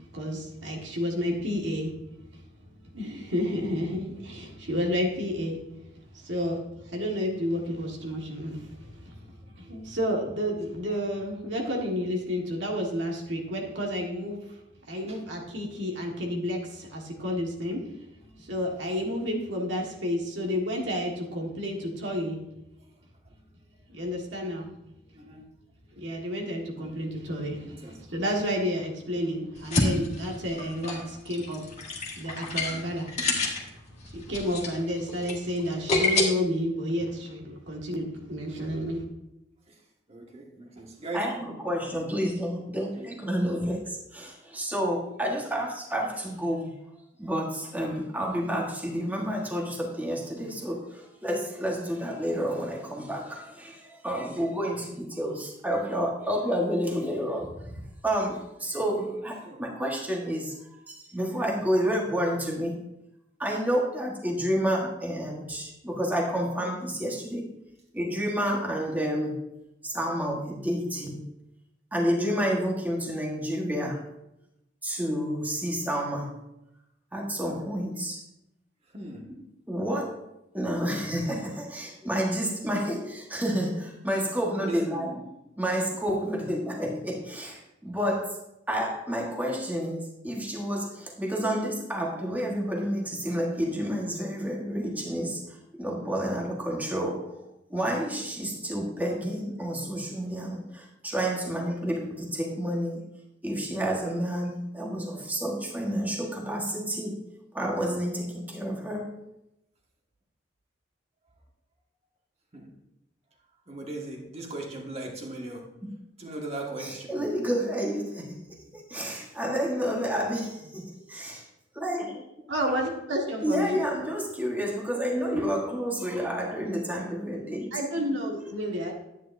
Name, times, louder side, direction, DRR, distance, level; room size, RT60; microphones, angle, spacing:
voice 1, 0.1-1.9 2.3-2.4 2.9-5.6 6.1-14.4 14.9-18.0 18.4-22.4 23.9-24.7 26.0-31.6 32.1-33.1 33.4-33.5 34.0-39.0 122.5-123.8 125.2-125.4 127.7-128.9, equal, 75° right, 0 dB, 1.6 m, -31 dB
sound 1, 29.6-36.2, left 2 dB, 40° left, 1.9 m, -28 dB
voice 2, 40.1-41.2 54.3-54.4 59.4-59.6 78.9-79.2 84.6-85.1 112.5-112.6 113.7-115.6 116.2-117.1, right 2 dB, 35° right, 0 dB, 1.7 m, -38 dB
voice 3, 41.1-46.7 47.2-62.8 63.4-67.5 67.9-69.4 69.8-71.2 71.9-74.0 74.8-76.3 77.1-78.2 79.4-80.2 80.5-97.4 97.7-103.1 103.4-107.3 107.5-109.2 116.8-121.5 121.7-122.2 123.4-128.1, equal, 10° right, -2 dB, 1.4 m, -30 dB
10.5 x 9.2 x 2.7 m, 0.88 s
head